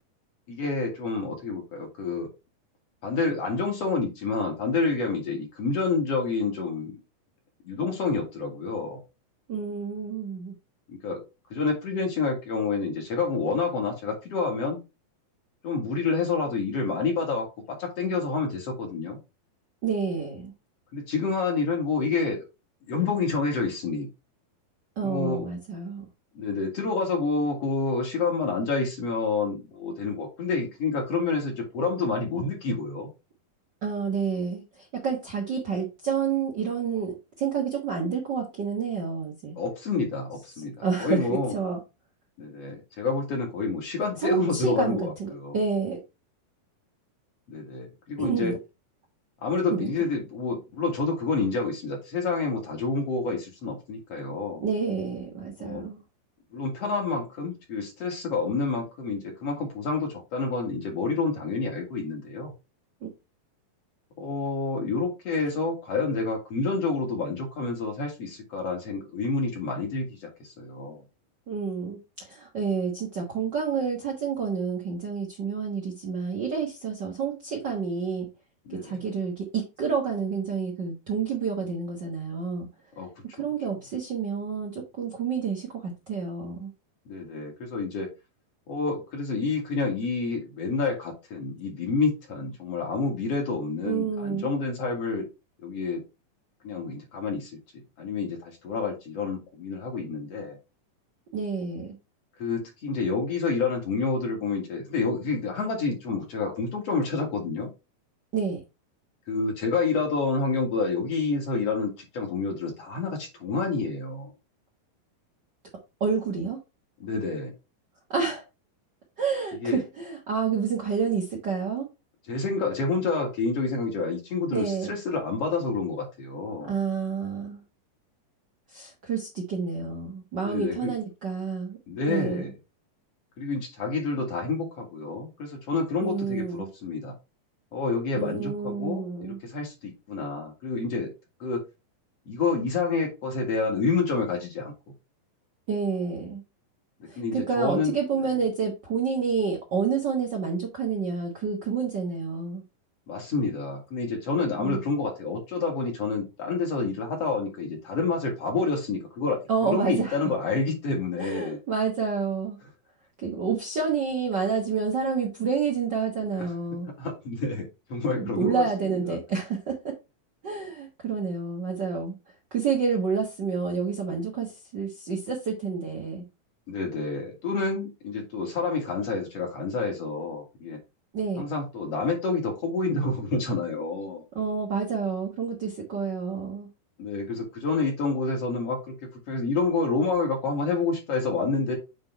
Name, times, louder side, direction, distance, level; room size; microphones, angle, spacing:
voice 1, 0.5-2.3 3.0-7.0 7.6-9.0 10.9-11.2 11.5-14.8 15.6-19.2 20.9-22.5 22.9-24.1 25.0-25.5 26.3-33.1 39.6-40.7 41.0-41.6 42.4-45.6 47.5-48.5 49.4-54.6 55.6-55.8 56.5-62.5 64.2-71.0 78.7-79.0 83.0-83.1 87.1-88.1 88.7-95.3 95.6-96.0 96.6-100.6 102.4-107.7 109.3-114.3 117.0-117.5 119.6-119.8 122.3-126.7 130.4-131.0 131.9-132.5 133.4-137.1 137.7-141.1 141.4-141.6 142.3-144.7 147.2-147.9 153.1-161.6 167.0-168.6 169.1-169.2 176.7-180.8 181.4-184.2 187.0-189.0 189.3-191.8, left 4 dB, 50° left, 2.5 m, -28 dB
voice 2, 9.5-10.5 19.8-20.5 25.0-26.0 33.8-39.6 40.8-41.8 44.2-46.0 48.2-48.6 49.7-49.9 54.6-56.0 63.0-63.1 71.5-78.3 78.7-82.7 83.3-86.7 93.8-94.5 101.3-102.0 108.3-108.6 116.0-116.6 118.1-118.4 119.2-121.9 124.5-124.9 126.7-127.6 128.7-131.8 132.1-132.5 136.0-136.7 138.1-139.4 145.7-146.4 147.1-152.6 154.6-154.8 159.5-160.2 161.2-162.6 163.2-166.9 168.1-169.9 170.4-172.2 172.5-176.2 181.1-181.5 184.3-186.7, right 5 dB, 90° right, 0.9 m, -29 dB
8.0 x 3.4 x 4.4 m
omnidirectional pair, 4.1 m